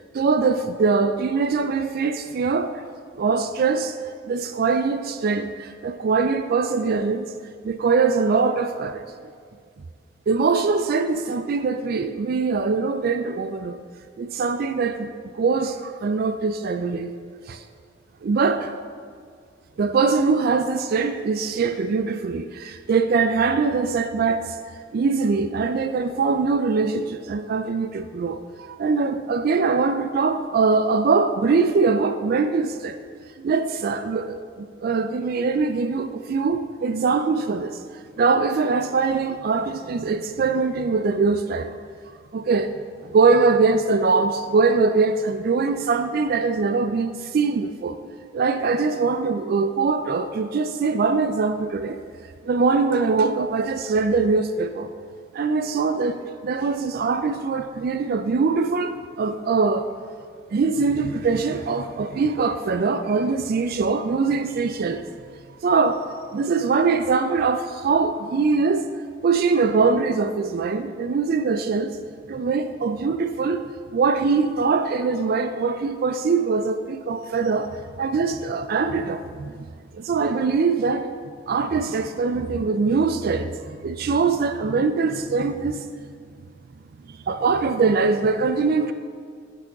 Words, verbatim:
Though the, the teenager may face fear or stress, this quiet strength, the quiet perseverance requires a lot of courage. Emotional strength is something that we we uh, you know tend to overlook. It's something that goes unnoticed, I believe. But the person who has this strength is shaped beautifully. They can handle the setbacks easily and they can form new relationships and continue to grow. And uh, again, I want to talk uh, about briefly about mental strength. Let's uh, uh, give me let me give you a few examples for this. Now, if an aspiring artist is experimenting with a new style, okay, going against the norms, going against and doing something that has never been seen before. Like I just want to uh, quote uh, to just say one example today. In the morning when I woke up, I just read the newspaper and I saw that there was this artist who had created a beautiful, uh, uh, his interpretation of a peacock feather on the seashore using seashells. So this is one example of how he is pushing the boundaries of his mind and using the shells to make a beautiful what he thought in his mind, what he perceived was a peacock feather, and just uh, amped it up. So I believe that artists experimenting with new styles, it shows that a mental strength is a part of their lives by continuing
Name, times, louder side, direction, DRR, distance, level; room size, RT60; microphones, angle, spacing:
voice 1, 0.1-2.7 3.2-4.0 4.3-7.3 7.6-9.1 10.3-13.8 14.2-17.1 17.5-17.6 18.2-18.7 19.8-24.5 24.9-33.0 33.4-37.8 38.2-41.8 42.3-42.7 43.0-48.0 48.3-52.0 52.4-54.9 55.3-59.9 60.5-65.0 65.6-66.0 66.3-68.9 69.2-72.0 72.3-73.6 73.9-77.7 78.0-81.1 81.5-86.1 87.1-88.9, right 4 dB, 50° right, 9 dB, 0.3 m, -22 dB
6.2 x 5.8 x 6.6 m, 2.1 s
head